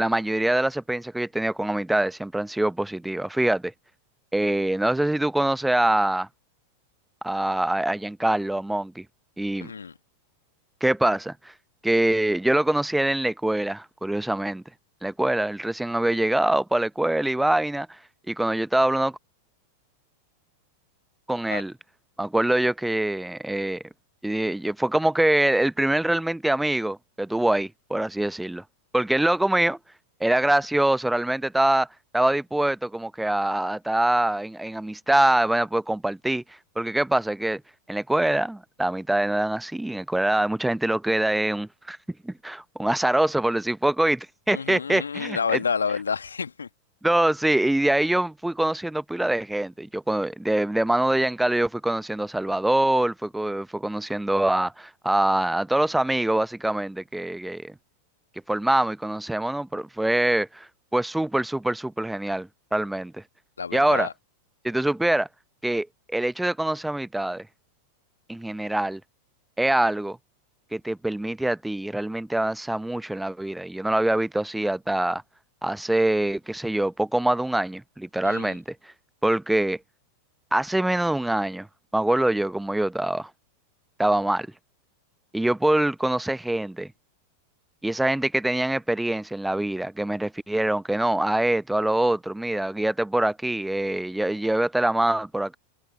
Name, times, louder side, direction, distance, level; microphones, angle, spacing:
voice 1, 0.0-3.7 4.3-6.3 7.2-9.0 9.4-9.7 10.8-11.5 11.8-14.6 15.0-18.0 18.3-19.2 21.3-21.7 22.2-23.8 24.2-28.6 28.9-29.8 30.2-31.9 32.1-37.6 37.9-42.0 42.2-45.6 47.0-57.7 58.5-63.2 63.7-64.1 64.6-65.3 65.6-67.5 68.3-69.0 69.6-70.2 70.7-75.2 75.6-78.9 79.2-79.8 80.5-81.7 81.9-83.3 84.0-84.5 85.3-86.9 87.8-95.6, right 1 dB, 5° right, 0.9 m, -24 dB
voice 2, 9.6-9.9 21.5-21.6 44.5-46.7 63.6-64.1 78.2-78.5, left 6 dB, 75° left, 1.9 m, -29 dB
figure-of-eight pair, 90°, 0 cm